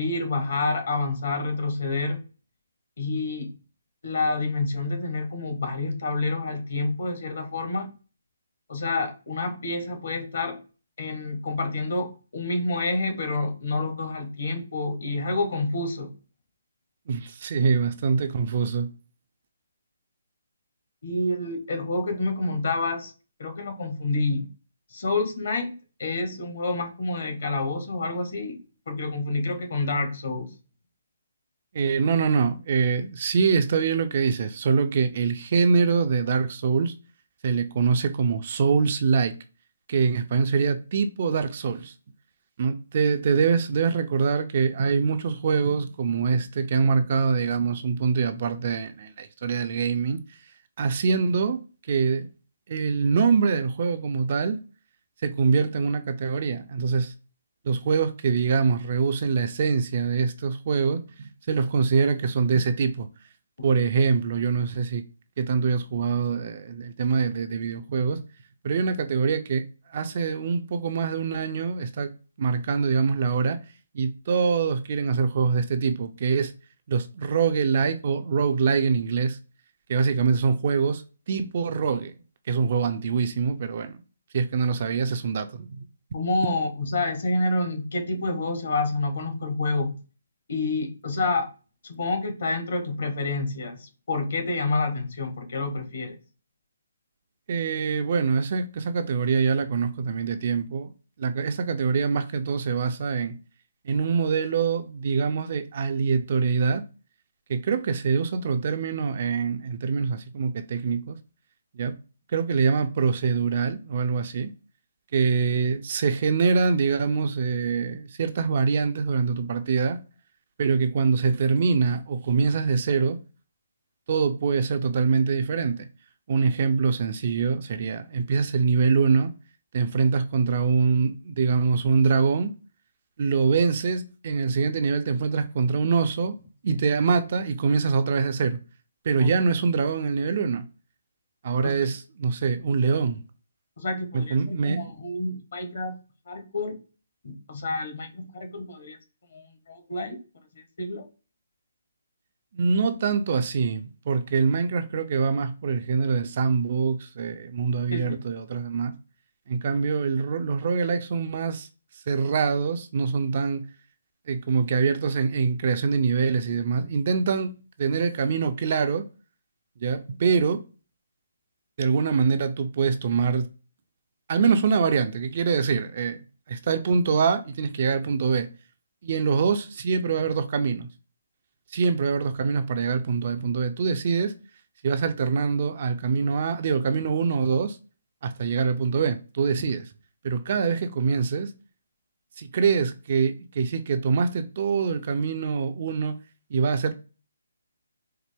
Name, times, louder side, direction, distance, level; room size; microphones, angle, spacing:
voice 1, 0.0-2.2 3.0-3.5 4.0-7.9 8.7-10.6 11.0-16.1 21.0-23.1 23.4-24.5 24.9-25.7 26.0-28.6 28.9-30.5 86.1-90.0 90.5-91.5 91.8-96.2 136.7-136.8 139.2-139.3 141.6-141.9 143.8-145.9 146.3-146.8 147.2-149.0 149.3-150.2 150.8-151.0 157.9-158.2, left 2 dB, 60° left, 1.3 m, -28 dB
voice 2, 17.1-18.9 31.7-36.9 37.4-39.4 39.9-41.9 42.6-50.2 50.8-52.3 52.7-54.6 55.2-57.1 57.7-63.1 63.6-65.0 65.4-68.2 68.6-69.6 69.9-72.1 72.4-73.6 73.9-76.5 76.9-79.4 79.9-81.0 81.3-82.1 82.5-84.0 84.3-85.8 97.5-100.9 101.2-103.4 103.8-106.8 107.5-111.2 111.7-112.0 112.3-114.5 115.1-120.0 120.6-123.2 124.1-125.9 126.3-129.3 129.7-132.5 133.2-136.4 136.6-138.6 139.0-140.7 141.4-143.2 144.1-144.9 152.5-158.9 159.5-161.7 162.1-163.6 164.3-167.5 167.8-169.1 169.8-170.6 171.8-173.5 174.3-176.2 176.5-178.5 179.0-180.9 181.7-184.3 184.8-187.8 188.2-189.9 190.2-191.5 192.4-196.2 196.5-196.9, right 5 dB, 45° right, 0.4 m, -24 dB
4.4 x 2.1 x 3.4 m
figure-of-eight pair, 150°, 0 cm